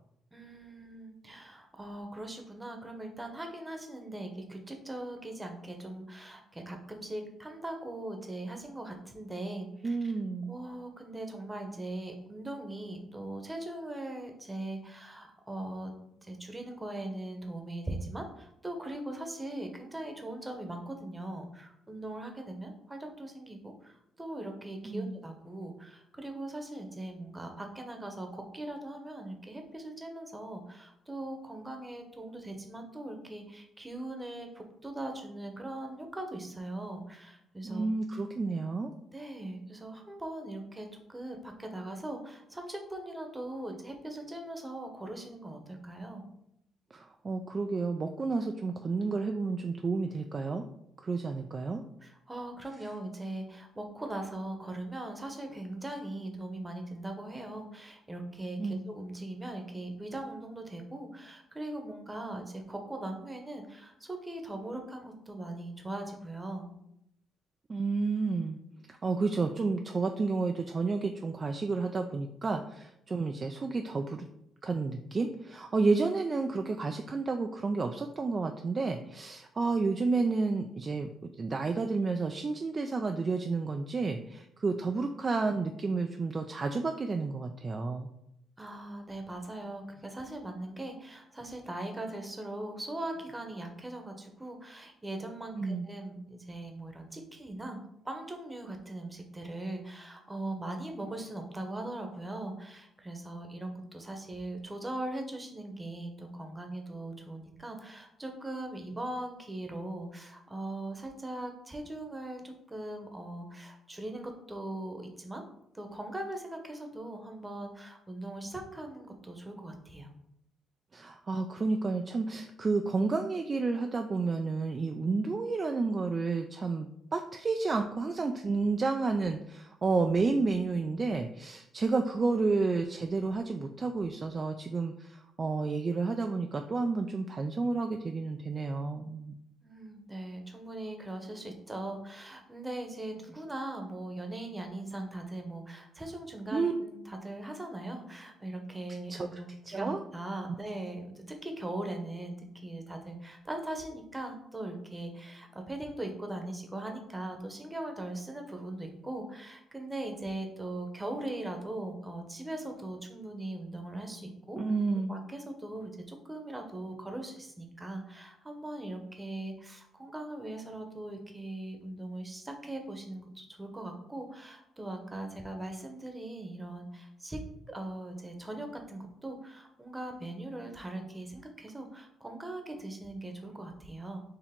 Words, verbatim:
음. 어 그러시구나. 그럼 일단 하긴 하시는데 이게 규칙적이지 않게 좀 이렇게 가끔씩 한다고 이제 하신 것 같은데 음. 어 근데 정말 이제 운동이 또 체중을 이제 어 이제 줄이는 거에는 도움이 되지만 또 그리고 사실 굉장히 좋은 점이 많거든요. 운동을 하게 되면 활력도 생기고 또 이렇게 기운도 음. 나고 그리고 사실 인제 뭔가 밖에 나가서 걷기라도 하면 이렇게 햇빛을 쬐면서 또 건강에 도움도 되지만 또 이렇게 기운을 북돋아 주는 그런 효과도 있어요. 그래서 음 그렇겠네요. 네. 그래서 한번 이렇게 쪼끔 밖에 나가서 삼십 분이라도 이제 햇빛을 쬐면서 걸으시는 건 어떨까요? 어 그러게요. 먹고 나서 좀 걷는 걸 해 보면 좀 도움이 될까요? 그러지 않을까요? 아 그럼요. 이제 먹고 나서 걸으면 사실 굉장히 도움이 많이 된다고 해요. 이렇게 음. 계속 움직이면 이렇게 위장 운동도 되고 그리고 뭔가 이제 걷고 난 후에는 속이 더부룩한 것도 많이 좋아지고요. 음. 어 그죠. 좀 저 같은 경우에도 저녁에 좀 과식을 하다 보니까 좀 이제 속이 더부룩한 느낌? 어 예전에는 그렇게 과식한다고 그런 게 없었던 것 같은데 아 요즘에는 이제 나이가 들면서 신진대사가 느려지는 건지 그 더부룩한 느낌을 좀 더 자주 받게 되는 것 같아요. 아 네 맞아요. 그게 사실 맞는 게 사실 나이가 들수록 소화기관이 약해져 가지고 예전만큼 음. 이제 뭐 이런 치킨이나 빵 종류 같은 음식들을 어 많이 먹을 수는 없다고 하더라고요. 그래서 이런 것도 사실 조절해 주시는 게 또 건강에도 좋으니까 쪼끔 이번 기회로 어 살짝 체중을 쪼끔 어 줄이는 것도 있지만 또 건강을 생각해서도 한번 운동을 시작하는 것도 좋을 것 같아요. 아 그러니까요. 참 그 건강 얘기를 하다 보면은 이 운동이라는 거를 참 빠뜨리지 않고 항상 등장하는 어 메인 메뉴인데 제가 그거를 제대로 하지 못하고 있어서 지금 어 얘기를 하다 보니까 또 한 번 좀 반성을 하게 되기는 되네요. 음. 음 네. 충분히 그러실 수 있죠. 근데 이제 누구나 뭐 연예인이 아닌 이상 다들 뭐 체중 음. 중간 다들 하잖아요. 이렇게 그쵸. 운동 그렇겠죠? 기간마다. 네. 이제 특히 겨울에는 특히 다들 따뜻하시니까 또 이렇게 어 패딩도 입고 다니시고 하니까 또 신경을 덜 쓰는 부분도 있고 근데 이제 또 겨울이라도 어 집에서도 충분히 운동을 할 수 있고 또 음. 밖에서도 이제 쪼끔이라도 걸을 수 있으니까 한번 이렇게 건강을 위해서라도 이렇게 운동을 시작해 보시는 것도 좋을 것 같고 또 아까 제가 말씀드린 이런 식 어 이제 저녁 같은 것도 뭔가 메뉴를 다르게 생각해서 건강하게 드시는 게 좋을 것 같아요.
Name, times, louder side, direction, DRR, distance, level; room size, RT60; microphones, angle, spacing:
voice 1, 0.3-10.0 10.5-37.9 39.1-46.3 52.0-66.7 88.6-97.8 98.0-115.4 115.7-120.1 139.6-164.6 165.1-177.4 177.7-184.2, right 1 dB, 15° right, 4 dB, 0.9 m, -40 dB
voice 2, 9.8-10.6 24.8-25.1 37.6-38.9 46.9-50.6 51.0-51.8 58.6-58.9 67.7-68.6 68.9-74.3 74.6-81.1 81.4-88.1 95.5-95.9 120.9-139.4 146.5-146.7 149.1-150.0 164.6-165.1, right 3 dB, 35° right, 5 dB, 0.3 m, -31 dB
4.6 x 2.8 x 3.6 m, 0.77 s
cardioid pair, 90°, 0 cm